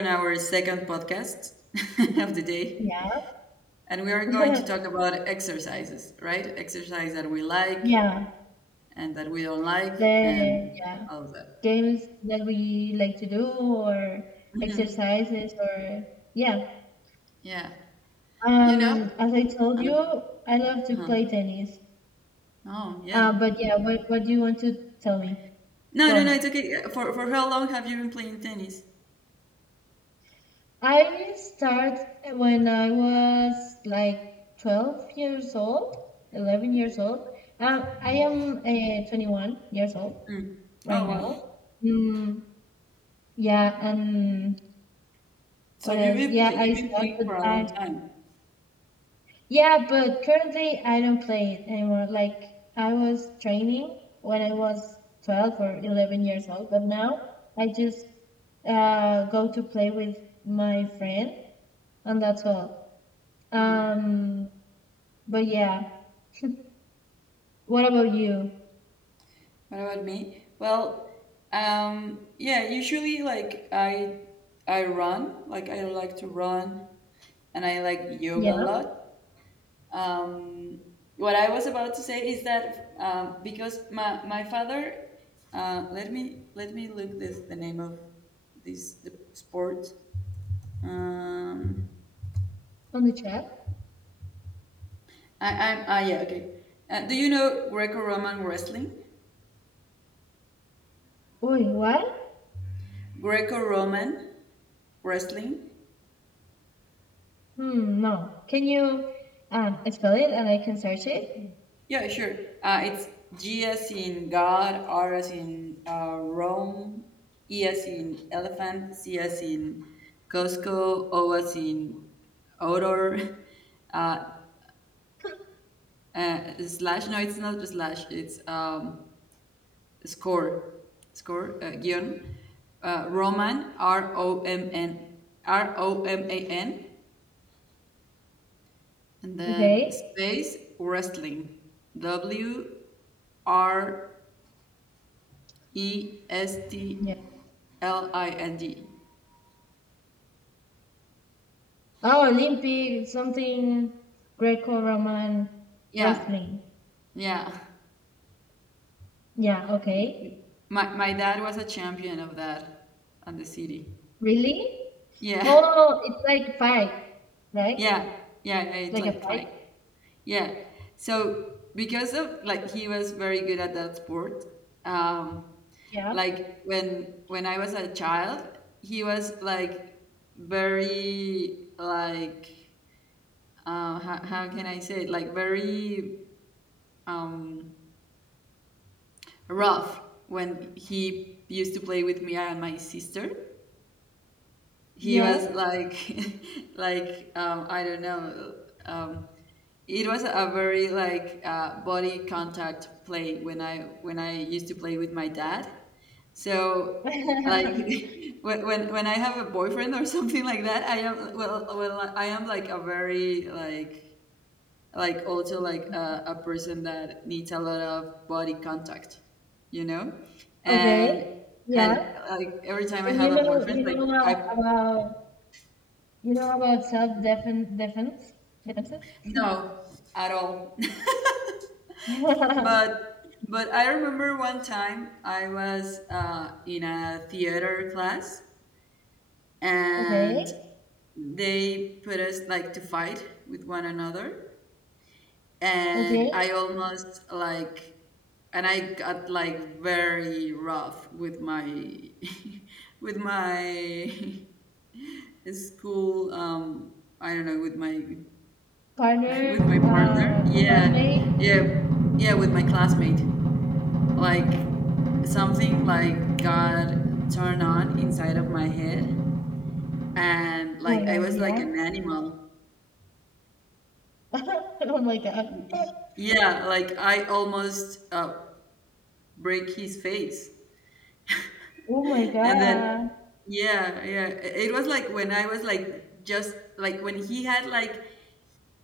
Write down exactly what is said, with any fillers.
on our second podcast of the day. Yeah. And we are going to talk about exercises, right? Exercise that we like Yeah. and that we don't like The and yeah all of that. games that we like to do or Mhm. exercises or yeah. Yeah. You know? Um, as I told you, Um, I love to huh. play tennis. Oh, Uh, yeah. but yeah, what what do you want to tell me? No, Go no, no, ahead. it's okay. For for how long have you been playing tennis? I start when I was like twelve years old, eleven years old. Um, I am uh, twenty-one years old Mm. right Oh, now. wow. Mm, yeah, and So what you've else? been Yeah, play, you've I been playing started. for a long I time. Yeah, but currently I don't play it anymore. Like I was training when I was twelve or eleven years old, but now I just uh, go to play with my friend, and that's all. Mm. Um, but yeah, what about you? What about me? Well, um, yeah, usually like I I run, like I like to run and I like yoga a Yeah, lot. Um, what I was about to say is that um, because my my father, uh, let me let me look this the name of this the sport. Um, on the chat. I I'm ah yeah, okay. Uh, do you know Greco-Roman wrestling? Wait, what? Greco-Roman wrestling. Hmm, no. Can you um spell it and I can search it? Yeah, sure. Uh, it's G as in God, R as in uh, Rome, E as in elephant, C as in Costco, O as in odor, uh, uh, slash. No, it's not a slash. It's um, score, score, uh, guion, uh, Roman, R O M N, R O M A N, and then Okay. space wrestling, W R E S Yeah. T L I N G. Oh, Olympic something Greco-Roman Yeah, wrestling. yeah. Yeah, okay. My my dad was a champion of that at the city. Really? Yeah, Oh, it's like fight, right? yeah, yeah. It's Like a like fight. fight. Yeah. So because of like he was very good at that sport. Um, Yeah. like when when I was a child, he was like very like uh, how, how can I say it? Like very um rough when he used to play with me and my sister. He was Yeah. like like um I don't know, um it was a very like uh, body contact play when i when i used to play with my dad. So like when when when I have a boyfriend or something like that, I am well well I am like a very like like also like a, a person that needs a lot of body contact, you know. and Okay. and Yeah. like every time I And have you a know, boyfriend, you like know I about, about you know about self defense defense defenses? no at all. but but I remember one time I was uh, in a theater class, and Okay. they put us like to fight with one another, and Okay. I almost like and I got like very rough with my with my school, um I don't know, with my Partner, with my partner. uh, Yeah, classmate. yeah, yeah, with my classmate. Like something like got turned on inside of my head, and like I Oh, was like yeah. an animal. Oh my God. Yeah, like I almost uh, break his face. Oh my And then God. yeah, yeah, it was like when I was like just like when he had like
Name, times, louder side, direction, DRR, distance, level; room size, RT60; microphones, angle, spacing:
voice 1, 0.0-1.3 1.7-2.8 3.9-7.9 9.0-10.0 10.2-10.6 11.1-11.5 14.5-14.9 17.4-17.7 18.6-19.0 19.8-19.9 20.9-21.1 22.6-23.3 25.9-28.8 36.8-36.9 38.0-38.2 40.3-40.5 40.9-41.4 45.8-48.0 63.6-63.9 69.7-70.3 70.6-71.0 71.5-74.2 74.7-76.8 77.5-78.9 79.9-80.8 81.2-85.0 85.5-88.1 88.6-89.1 89.5-89.8 90.5-91.8 92.2-92.5 95.4-96.5 96.9-98.9 102.6-104.2 105.0-105.6 111.9-113.1 113.3-117.1 117.5-119.8 120.3-122.0 122.6-123.3 123.9-124.3 126.1-129.0 130.0-130.6 131.3-132.4 132.8-135.0 135.4-136.8 139.2-139.7 140.2-141.5 141.9-142.6 143.5-144.0 145.7-147.4 147.8-148.9 155.9-156.3 157.1-157.7 160.2-160.3 160.7-162.7 163.3-163.9 165.2-165.6 167.8-168.1 168.4-169.4 170.3-170.6 171.0-171.4 171.7-174.4 174.8-175.4 176.1-178.5 178.8-179.8 180.4-182.5 183.7-186.1 187.1-187.7 189.5-190.0 190.3-191.2 191.5-193.4 195.0-198.6 198.8-199.2 199.9-205.7 206.4-206.9 207.4-213.9 214.9-219.0 219.7-220.2 220.6-221.2 221.7-224.0 224.2-224.4 229.0-229.7 230.1-231.6 231.9-232.2 232.6-232.9 233.5-238.3 239.6-240.5 241.2-244.4 245.6-247.0 247.3-247.9 248.5-254.4 254.9-256.9 257.2-258.2 259.3-260.9 261.4-261.7 262.2-263.2 264.2-264.6 265.2-267.0 267.3-269.1 270.2-272.3 275.5-275.6 276.2-277.9 278.1-278.4 279.4-280.4 281.3-281.7 282.0-282.8 283.5-288.0, right 1 dB, ahead, 7 dB, 2.7 m, -29 dB
voice 2, 2.8-3.2 4.3-4.7 7.8-8.3 10.0-11.1 11.6-14.2 14.6-16.1 16.3-16.7 18.4-21.8 23.1-25.4 26.1-26.3 30.8-33.5 33.8-34.2 34.6-35.9 36.3-37.2 37.6-40.1 40.8-41.3 41.8-42.4 43.4-44.5 45.8-47.7 49.5-52.3 52.8-53.9 54.2-54.8 55.3-57.2 57.6-58.0 58.6-60.1 60.4-61.4 62.0-62.7 63.5-64.5 65.3-65.9 66.4-66.6 67.7-68.5 78.4-78.7 92.9-93.5 101.4-102.1 107.6-109.0 109.5-111.5 125.2-125.3 139.5-139.9 147.0-147.1 152.0-153.9 154.4-155.5 156.0-156.6 159.4-160.1 164.2-164.7 165.4-166.9 167.5-167.8 168.9-169.4 175.9-176.2 195.0-195.4 207.0-207.8 220.7-221.2 221.7-222.0 223.0-225.1 226.2-228.1 228.7-229.0 229.3-229.4 232.1-232.7 240.0-240.5 245.9-246.3 259.0-261.2 270.9-271.7 274.3-275.9 281.9-283.1, left 1 dB, 15° left, 4 dB, 1.3 m, -24 dB
Drum, 259.6-270.6, right 1 dB, 20° right, 1.4 m, -23 dB
26.5 x 22.5 x 8.4 m, 0.83 s
head